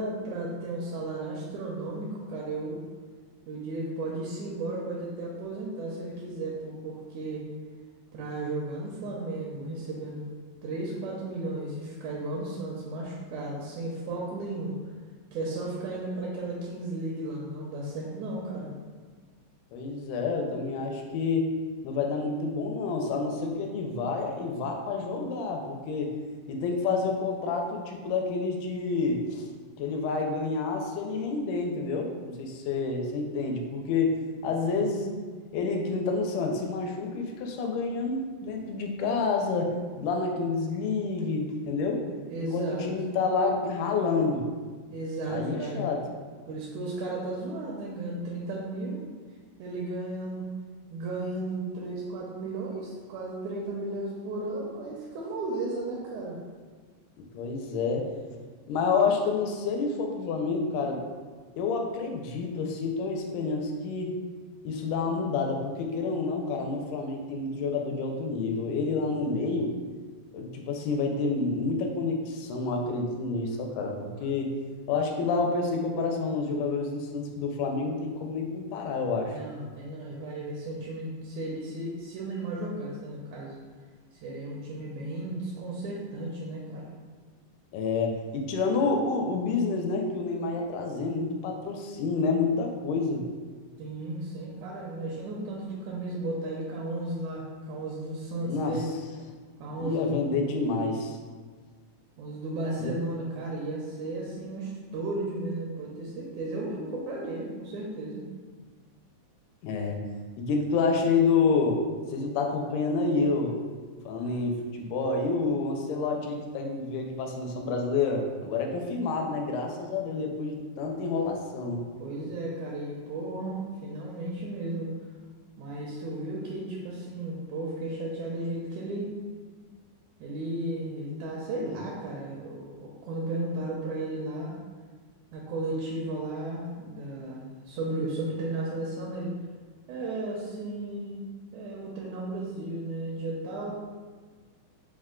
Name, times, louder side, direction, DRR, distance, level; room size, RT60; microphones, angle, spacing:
voice 1, 0.0-2.8 3.5-7.4 8.1-10.2 10.6-14.7 15.3-18.7 34.5-34.8 42.3-42.9 44.9-45.9 46.5-49.0 49.6-50.4 50.9-56.4 79.2-83.5 84.2-86.9 93.8-98.8 99.6-100.2 100.5-100.6 102.2-108.2 122.0-124.9 125.6-129.1 130.2-134.5 135.3-139.3 139.9-143.7, right 2 dB, 80° right, -3 dB, 1.9 m, -34 dB
voice 2, 19.7-21.5 21.8-26.1 26.5-29.5 29.8-34.2 34.4-35.2 35.5-42.1 42.4-44.4 45.3-46.1 57.3-58.1 58.7-61.0 61.6-64.2 64.6-69.7 70.3-74.5 74.9-79.4 87.7-93.2 98.5-98.9 99.8-101.2 102.8-103.0 109.6-110.1 110.4-111.8 112.1-113.6 114.1-121.8, left 4 dB, 85° left, 2 dB, 2.1 m, -28 dB
5.1 x 2.2 x 3.6 m, 1.5 s
omnidirectional pair, 3.6 m